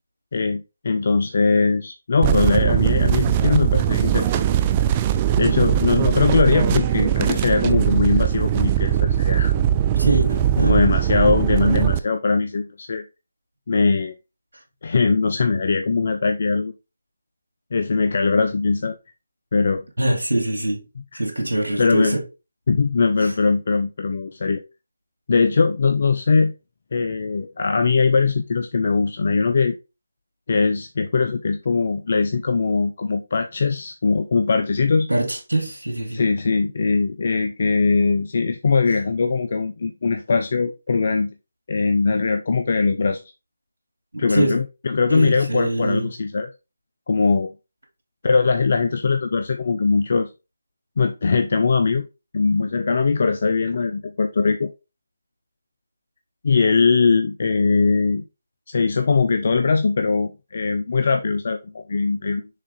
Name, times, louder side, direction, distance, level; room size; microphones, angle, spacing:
voice 1, 0.3-4.5 5.4-9.5 10.6-13.0 13.7-14.1 14.8-16.7 17.7-19.0 19.5-19.8 21.0-21.2 21.8-22.1 22.7-24.6 25.3-26.5 26.9-29.7 30.5-35.1 36.1-41.3 41.7-43.2 44.2-46.5 47.1-47.5 48.2-50.3 51.0-52.0 52.3-54.7 56.4-58.2 58.7-62.5, left 4 dB, 55° left, 0.6 m, -21 dB
sound 1, 2.2-12.0, right 11 dB, 25° right, 0.4 m, -20 dB
voice 2, 10.0-10.8 20.0-20.8 21.1-22.2 35.1-36.2 44.1-44.5 45.1-46.1, right 1 dB, 85° right, 2.2 m, -23 dB
6.6 x 3.7 x 3.8 m
figure-of-eight pair, 155°, 0 cm